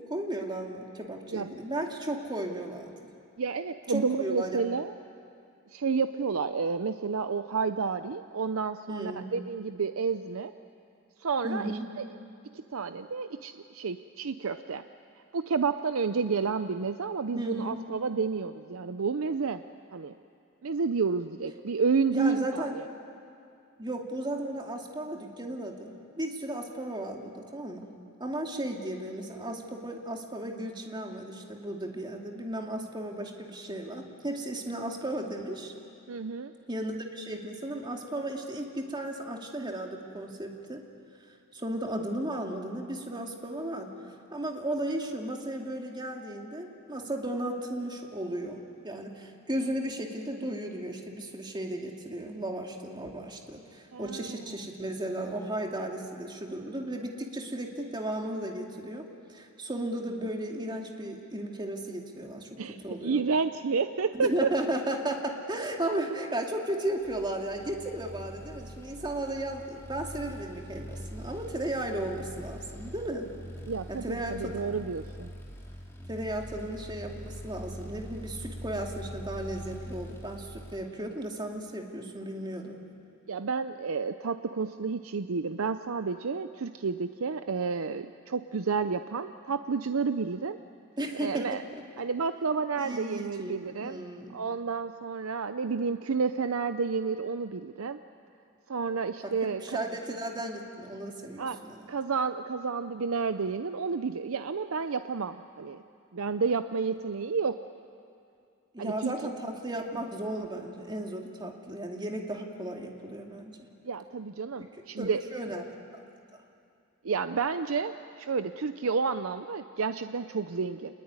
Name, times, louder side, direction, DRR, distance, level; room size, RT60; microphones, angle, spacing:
voice 1, 0.1-2.9 3.9-4.6 8.9-9.3 11.4-11.9 17.3-17.8 22.1-22.8 23.8-27.9 28.2-35.7 36.7-40.8 41.5-44.0 44.3-63.2 64.1-73.3 73.9-74.7 76.1-82.8 91.0-91.8 92.8-94.4 99.2-101.9 108.7-113.7 115.0-115.7 115.9-116.0 116.3-116.4, right 1 dB, 20° right, 1 dB, 2.5 m, -35 dB
voice 2, 3.4-4.9 5.7-10.5 11.2-12.1 12.5-14.8 15.3-19.6 19.9-20.1 20.6-22.8 28.6-28.7 36.1-36.5 53.9-54.4 62.6-62.8 63.0-64.5 73.7-75.3 83.3-90.6 91.2-91.6 92.0-94.0 94.3-98.0 98.7-99.6 101.4-101.6 101.9-105.8 106.1-107.6 108.8-109.1 113.8-115.2 117.0-120.9, right 5 dB, 80° right, 10 dB, 0.6 m, -30 dB
sound 1, 67.0-80.8, equal, 10° left, 3.3 m, -43 dB
28.0 x 21.0 x 9.6 m, 2.5 s
head